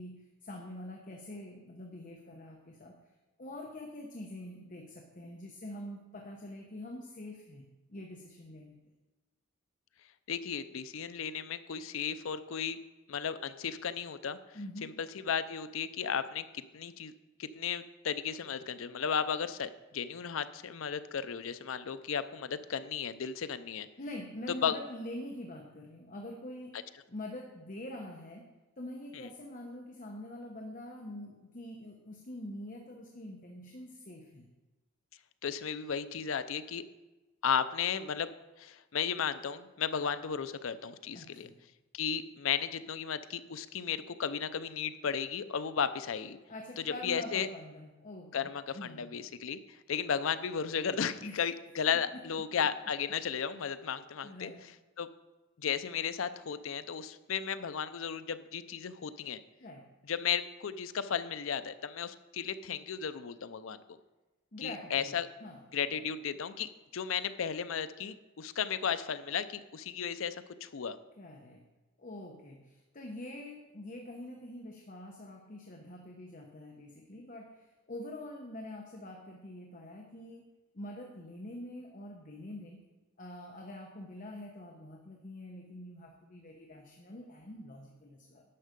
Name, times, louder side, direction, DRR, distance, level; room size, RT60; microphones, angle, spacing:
voice 1, 0.0-3.0 3.4-8.8 14.5-14.9 24.0-26.8 27.1-28.5 28.8-34.5 41.1-41.5 46.5-49.1 51.2-51.4 51.9-52.2 54.2-54.7 59.6-59.9 64.5-65.6 65.9-66.0 71.2-71.6 72.0-80.5 80.7-82.8 83.2-88.4, left 1 dB, 40° left, 1 dB, 0.9 m, -45 dB
voice 2, 10.3-12.8 13.1-14.4 14.8-17.1 17.4-23.9 24.6-24.8 26.7-26.8 29.1-29.3 35.4-36.8 37.4-38.3 38.6-41.5 41.9-46.4 47.0-47.5 48.3-49.6 49.9-54.5 55.0-55.1 55.6-59.4 60.1-63.8 64.6-65.3 65.7-70.4 70.6-71.0, left 7 dB, 75° left, 13 dB, 0.5 m, -34 dB
11.0 x 6.5 x 5.2 m, 1.1 s
head